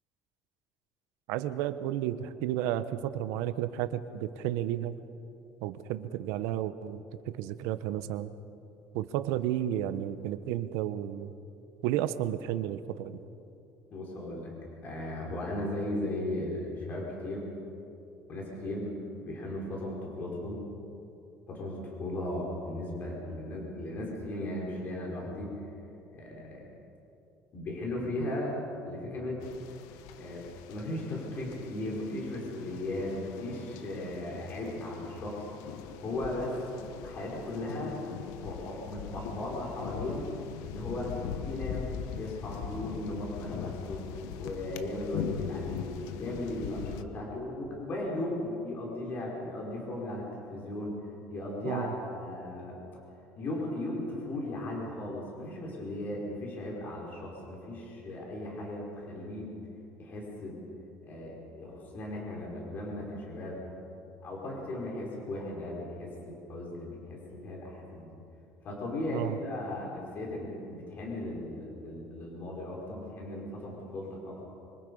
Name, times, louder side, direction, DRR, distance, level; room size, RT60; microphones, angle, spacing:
voice 1, 1.3-4.9 5.6-8.3 8.9-11.3 11.8-13.2 51.6-51.9 69.1-69.4, right 12 dB, 80° right, 12 dB, 1.1 m, -32 dB
voice 2, 13.9-14.5 14.8-17.5 18.3-18.9 19.2-20.6 21.5-25.5 26.1-26.6 27.5-28.5 28.8-29.4 30.2-30.4 30.7-35.5 36.0-36.5 37.0-40.3 40.7-41.9 42.2-44.1 44.4-45.9 46.2-51.0 51.3-52.8 53.4-59.5 60.0-60.6 61.0-63.6 64.2-68.1 68.6-74.4, left 1 dB, 35° left, -2 dB, 5.0 m, -36 dB
sound 1, 29.4-47.0, left 8 dB, 80° left, 1.2 m, -41 dB
25.0 x 25.0 x 5.5 m, 2.8 s
cardioid pair, 170°, 6 cm